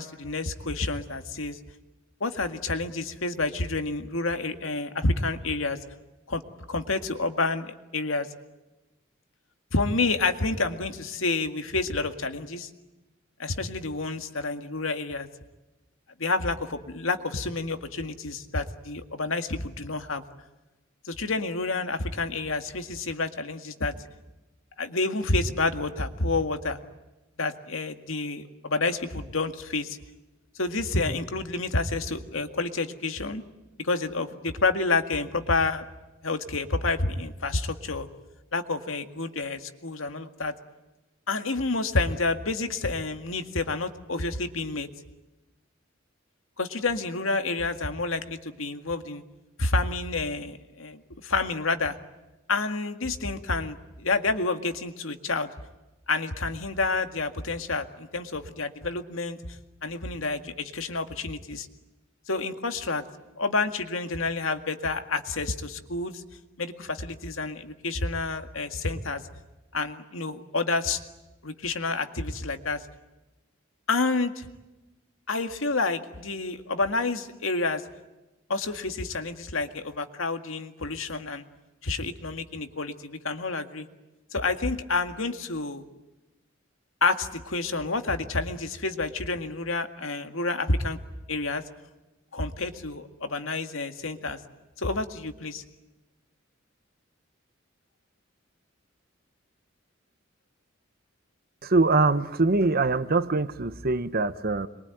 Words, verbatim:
to the next question that says, what are the challenges faced by children in rural uh, African areas com- compared to urban areas? For me, I think I'm going to say we face a lot of challenges, especially the ones that are in the rural areas. They have lack of lack of so many opportunities that the urbanized people do not have. So children in rural African areas faces several challenges that uh, they even face bad water, poor water that uh, the urbanized people don't face. So this uh, include limited access to uh, quality education because they, of, they probably lack uh, proper healthcare, proper infrastructure, lack of uh, good uh, schools and all of that. And even most times, their basic um, needs they are not obviously being met. Because students in rural areas are more likely to be involved in farming, uh, uh, farming rather, and this thing can they have they have a way of getting to a child, and it can hinder their potential in terms of their development and even in their edu- educational opportunities. So, in construct, urban children generally have better access to schools, medical facilities, and educational uh, centers, and you know other s- recreational activities like that. And I feel like the urbanized areas also faces challenges like uh, overcrowding, pollution, and socioeconomic inequality. We can all agree. So I think I'm going to ask the question: what are the challenges faced by children in rural, uh, rural African areas compared to urbanized uh, centers? So over to you, please. So um, to me, I am just going to say that. Uh,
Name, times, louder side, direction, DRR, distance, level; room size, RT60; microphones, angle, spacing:
voice 1, 0.0-1.6 2.2-5.8 6.3-6.4 6.7-8.3 9.7-12.7 13.4-15.3 16.2-20.2 21.0-23.9 24.8-26.8 27.4-30.0 30.6-33.4 33.8-35.8 36.2-38.1 38.5-40.5 41.3-44.9 46.6-49.2 49.6-52.0 52.5-55.5 56.1-59.4 59.8-61.7 62.3-63.0 63.4-66.2 66.6-69.2 69.7-71.0 71.4-72.8 73.9-74.5 75.3-77.8 78.5-81.4 81.8-83.9 84.3-85.8 87.0-91.0 91.3-91.6 92.3-94.4 94.8-95.6, left 3 dB, 85° left, 7 dB, 2.0 m, -29 dB
voice 2, 101.6-104.7, right 3 dB, 50° right, 13 dB, 1.0 m, -23 dB
26.5 x 23.0 x 9.2 m, 1.0 s
head